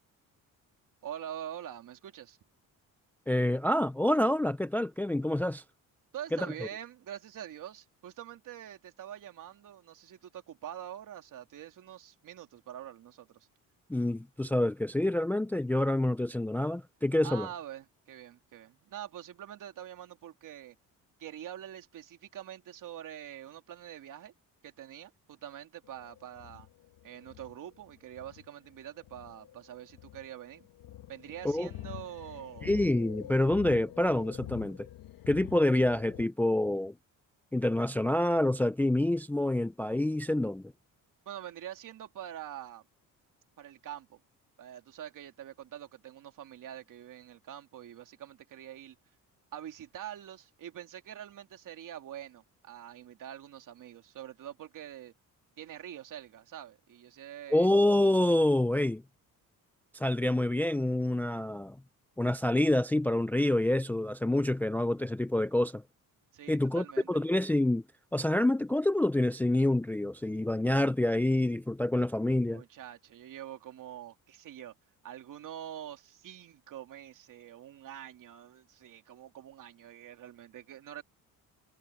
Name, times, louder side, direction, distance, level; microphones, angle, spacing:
voice 1, 1.0-2.4 6.1-13.5 17.2-20.7 21.2-24.3 24.6-26.7 27.0-30.7 31.1-32.7 41.2-42.8 43.6-44.2 44.6-49.0 49.5-55.1 55.6-57.7 66.3-67.1 72.5-74.7 75.0-81.0, right 11 dB, 65° right, 2.9 m, -45 dB
voice 2, 3.3-5.6 6.3-6.4 13.9-17.5 31.4-31.7 32.6-34.9 35.3-36.9 37.5-40.6 57.5-59.0 59.9-61.8 62.2-65.8 66.5-67.8 68.1-72.6, left 1 dB, 5° left, 0.4 m, -27 dB
sound 1, 25.8-36.2, left 13 dB, 80° left, 1.3 m, -46 dB
cardioid pair, 130°, 35 cm